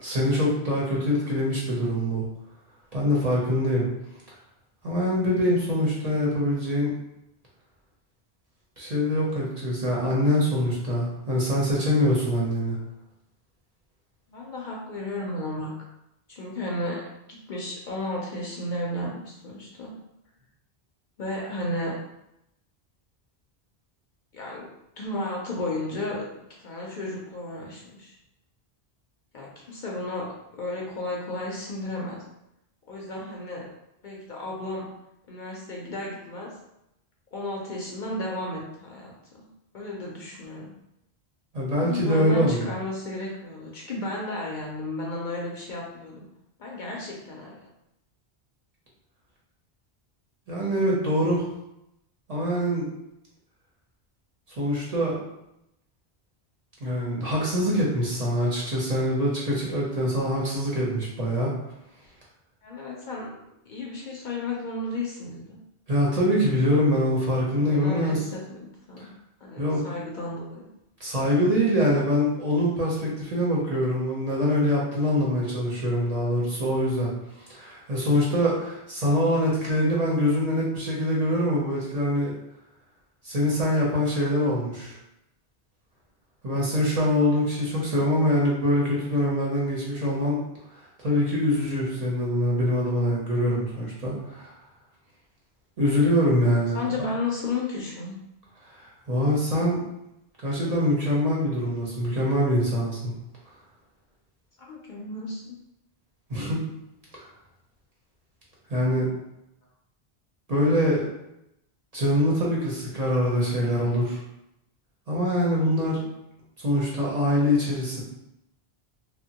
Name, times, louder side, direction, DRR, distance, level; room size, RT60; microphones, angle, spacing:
voice 1, 0.0-2.3 2.9-3.9 4.8-6.9 8.8-12.8 41.5-42.7 50.5-51.5 52.3-52.8 54.6-55.2 56.8-61.5 65.9-68.2 69.0-69.1 69.6-69.8 71.0-77.1 77.4-82.3 83.2-85.0 86.4-90.4 91.0-94.5 95.8-96.8 98.7-99.8 100.4-103.1 106.3-106.6 107.1-107.3 108.7-109.1 110.5-111.0 111.9-114.2 115.1-116.1 116.6-118.0, equal, 45° right, -5 dB, 0.6 m, -24 dB
voice 2, 14.3-15.7 16.3-17.0 17.3-19.9 21.2-22.0 24.3-24.7 25.0-26.2 26.6-28.1 29.3-30.3 30.5-32.2 32.9-33.7 34.0-34.8 35.3-36.5 37.3-39.5 39.7-40.7 41.7-46.2 46.6-47.7 62.6-63.3 63.7-65.6 67.6-69.1 69.4-70.7 96.7-98.2 104.6-105.6, left 2 dB, 60° left, -3 dB, 0.6 m, -33 dB
2.8 x 2.1 x 2.8 m, 0.84 s
omnidirectional pair, 1.1 m